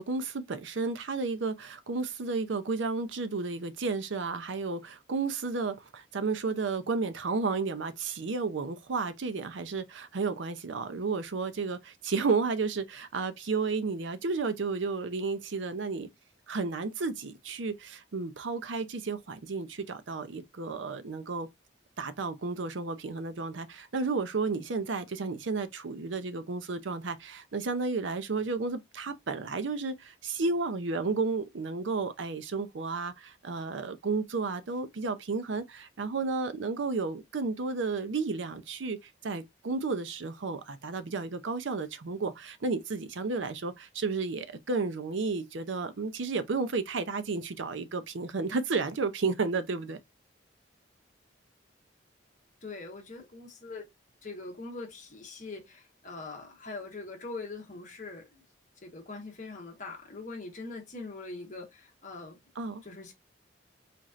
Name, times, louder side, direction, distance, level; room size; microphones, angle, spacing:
voice 1, 0.0-16.1 16.5-21.5 22.0-39.0 39.2-50.0 62.6-62.8, right 4 dB, 75° right, 0.6 m, -32 dB
voice 2, 52.6-53.9 54.2-58.4 58.8-62.4 62.8-63.1, left 3 dB, 40° left, 1.2 m, -42 dB
4.2 x 3.1 x 2.4 m
head